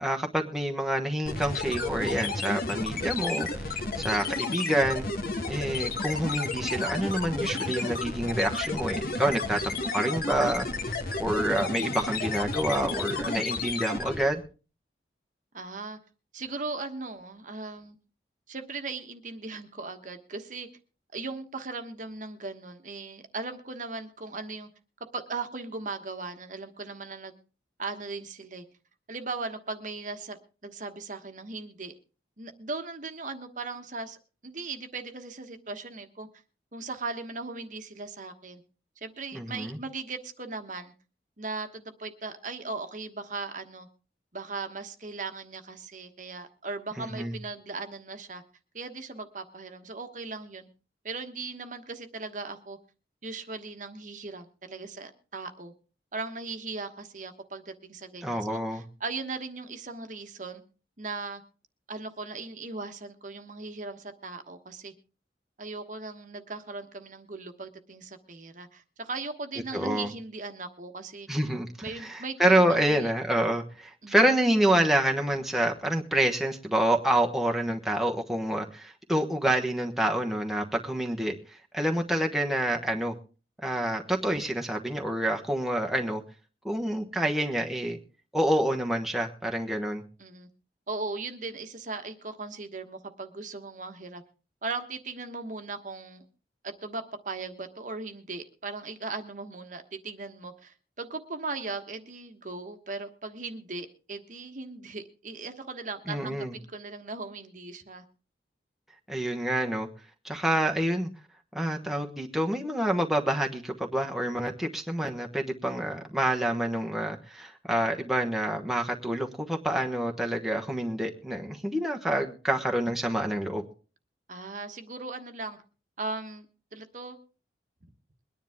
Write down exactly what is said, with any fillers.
Ah, kapag may mga nahingi kang favor 'yan sa pamilya mo, sa kaibigan, eh, kung humindi sila, ano naman usually yung nagiging reaksyon mo, eh? Ikaw nagtatampo ka rin ba or, ah, may iba kang ginagawa or naiintindihan mo agad? Ah, siguro ano, um, siyempre naiintindihan ko agad kasi yung pakiramdam ng gano'n, eh, alam ko naman kung ano yung kapag ako yung gumagawa nun, alam ko naman na nag-aano rin sila, eh. Halimbawa 'no, 'pag may nasa nagsabi sa'kin ng hindi, na though nandun yung ano, parang sas hindi, eh, depende kasi sa sitwasyon, eh. Kung kung sakali man na humindi sila sa'kin, siyempre mai Mhm, mage-gets ko naman na to the point na, ay, oh, okey baka ano, baka mas kailangan niya kasi kaya or baka may mm. pinaglaanan na siya kaya 'di siya magpapahiram. So, okey lang 'yun. Pero hindi naman kasi talaga ako usually nanghihiram talaga sa tao. Parang nahihiya kasi ako pagdating sa ganiyan. So, Oo, ayun na rin yung isang reason na ano ko, na iniiwasan ko yung manghihiram sa tao kasi ayoko ng nagkakaroon kami ng gulo pagdating sa pera. Tsaka ayoko din ng totoo. nahihindian ako kasi may may time Pero ayan, kasi ah, oo. Pero mhm. naniniwala ka naman sa parang presence 'di ba o o aura nung tao o kung, ah, u ugali nung tao 'no na 'pag humindi, alam mo talaga na ano, ah, totoo yung sinasabi niya or, ah, kung, ah, ano, kung kaya niya, eh, o-oo naman siya, parang gano'n. Mm. Oo, yun din isa sa iko-consider mo kapag gusto mong manghiram. Parang titingnan mo muna kung eto ba papayag ba 'to or hindi. Parang i-aano mo muna, titignan mo. 'Pag kung pumayag, eh, di go, pero 'pag hindi, eh, di hindi. I-ano ko na lang, Mm. tatanggapin ko na lang na humindi siya. Ayun nga 'no. Tsaka ayun, ah, tawag dito, may mga mababahagi ka pa ba or mga tips naman na puwede pang, ah, malaman nung, ah, ah, iba na makakatulong kung papaano talaga humindi ng hindi nakakakaroon ng samaan ng loob? Ah, siguro ano lang, um, ano 'to,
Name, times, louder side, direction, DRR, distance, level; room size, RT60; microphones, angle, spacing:
voice 1, 0.0-5.1 5.5-10.7 11.2-14.4 39.3-39.8 47.0-47.4 58.2-58.8 69.7-70.1 71.3-71.7 72.0-83.1 83.6-86.2 86.6-88.0 88.3-90.0 106.1-106.5 109.1-109.9 110.2-111.1 111.5-123.6, right 1 dB, ahead, 1 dB, 1.2 m, -27 dB
sound 1, 1.2-14.4, left 3 dB, 55° left, 1.4 m, -32 dB
voice 2, 15.5-16.0 16.3-18.0 18.5-20.7 21.1-24.7 25.1-27.3 27.8-28.6 29.1-30.4 30.6-31.9 32.4-34.2 34.4-36.3 36.7-38.6 39.0-40.9 41.4-43.9 44.3-48.4 48.7-50.7 51.0-52.8 53.2-55.7 56.1-60.6 61.0-61.4 61.9-64.9 65.6-71.3 71.8-73.1 74.0-74.2 90.2-90.5 90.9-94.2 94.6-96.2 96.6-108.0 124.3-125.6 126.0-126.5 126.7-127.2, right 3 dB, 45° right, 7 dB, 1.3 m, -38 dB
22.5 x 10.0 x 3.6 m, 0.35 s
head